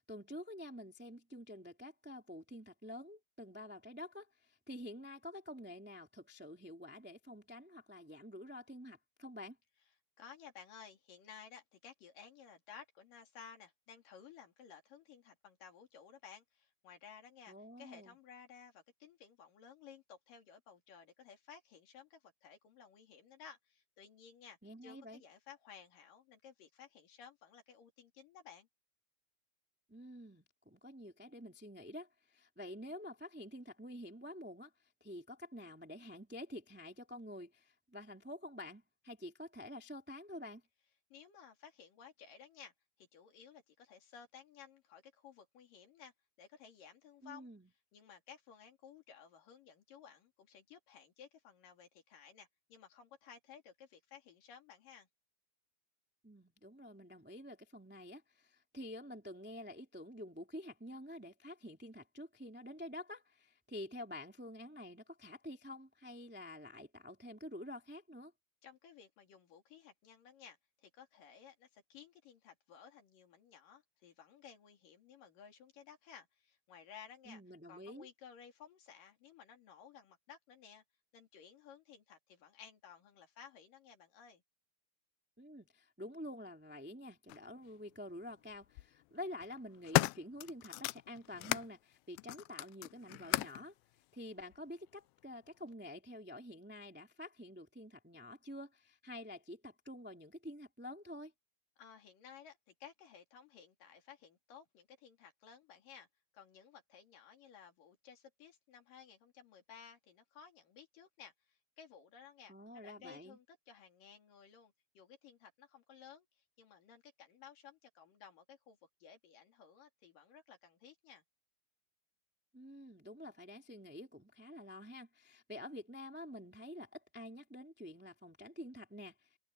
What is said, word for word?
Tuần trước á nha, mình xem cái chương trình về các, a, vụ thiên thạch lớn từng va vào trái đất á, thì hiện nay có cái công nghệ nào thực sự hiệu quả để phòng tránh hoặc là giảm rủi ro thiên thạch không bạn? Có nha bạn ơi, hiện nay đó thì các dự án như là đát của NASA nè, đang thử làm cái lệch hướng thiên thạch bằng tàu vũ trụ đó bạn. Ngoài ra đó nha, cái hệ Ồ! thống radar và cái kính viễn vọng lớn liên tục theo dõi bầu trời để có thể phát hiện sớm các vật thể cũng là nguy hiểm nữa đó. Tuy nhiên nha, Nghe chưa hay có cái vậy! giải pháp hoàn hảo nên cái việc phát hiện sớm vẫn là cái ưu tiên chính đó bạn. Ừm, cũng có nhiều cái để mình suy nghĩ đó. Vậy nếu mà phát hiện thiên thạch nguy hiểm quá muộn á, thì có cách nào mà để hạn chế thiệt hại cho con người và thành phố không bạn? Hay chỉ có thể là sơ tán thôi bạn? Nếu mà phát hiện quá trễ đó nha, thì chủ yếu là chỉ có thể sơ tán nhanh khỏi cái khu vực nguy hiểm nè, để có thể giảm thương vong. Ừm, Nhưng mà các phương án cứu trợ và hướng dẫn trú ẩn cũng sẽ giúp hạn chế cái phần nào về thiệt hại nè, nhưng mà không có thay thế được cái việc phát hiện sớm bạn ha. ừm, đúng rồi, mình đồng ý về cái phần này á. Thì á, mình từng nghe là ý tưởng dùng vũ khí hạt nhân á, để phát hiện thiên thạch trước khi nó đến trái đất á. Thì theo bạn phương án này nó có khả thi không? Hay là lại tạo thêm cái rủi ro khác nữa? Trong cái việc mà dùng vũ khí hạt nhân đó nha, thì có thể á, nó sẽ khiến cái thiên thạch vỡ thành nhiều mảnh nhỏ thì vẫn gây nguy hiểm nếu mà rơi xuống trái đất ha. Ngoài ra đó nha, Ừm, mình đồng còn có ý. nguy cơ gây phóng xạ nếu mà nó nổ gần mặt đất nữa nè, nên chuyển hướng thiên thạch thì vẫn an toàn hơn là phá hủy nó nha bạn ơi. Ừm, đúng luôn là vậy á nha, cho đỡ nguy cơ rủi ro cao. Với lại là mình nghĩ là chuyển hướng thiên thạch nó sẽ an toàn hơn nè, vì tránh tạo nhiều cái mảnh vỡ nhỏ. Thì bạn có biết cái cách ờ, các công nghệ theo dõi hiện nay đã phát hiện được thiên thạch nhỏ chưa? Hay là chỉ tập trung vào những cái thiên thạch lớn thôi? Ờ, hiện nay đó thì các cái hệ thống hiện tại phát hiện tốt những cái thiên thạch lớn bạn ha. Còn những vật thể nhỏ như là vụ Chesapeake năm hai không một ba thì nó khó nhận biết trước nè. Cái vụ đó đó nha, Ồ, nó đã ra gây vậy. thương tích cho hàng ngàn người luôn. Dù cái thiên thạch nó không có lớn, nhưng mà nên cái cảnh báo sớm cho cộng đồng ở cái khu vực dễ bị ảnh hưởng á, thì vẫn rất là cần thiết nha. Ừm, đúng là phải đáng suy nghĩ, cũng khá là lo ha. Vậy ở Việt Nam á, mình thấy là ít ai nhắc đến chuyện là phòng tránh thiên thạch nè.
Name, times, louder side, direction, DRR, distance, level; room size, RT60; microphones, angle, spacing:
voice 1, 0.1-9.6 17.5-18.2 24.6-25.2 29.9-34.7 35.0-40.6 47.2-47.7 56.2-68.3 77.3-78.1 85.4-93.7 94.1-101.3 112.5-113.4 122.5-129.4, left 1 dB, 5° right, 1.8 m, -49 dB
voice 2, 10.2-28.7 41.1-46.1 46.4-47.5 47.9-55.1 68.6-80.8 81.1-84.4 101.8-106.1 106.3-121.2, left 7 dB, 65° left, 4.3 m, -57 dB
sound 1, 87.3-87.4 88.5-88.9 89.4-91.7 92.2-93.7 94.5-94.6, left 22 dB, 85° left, 2.3 m, -35 dB
open air
omnidirectional pair, 4.3 m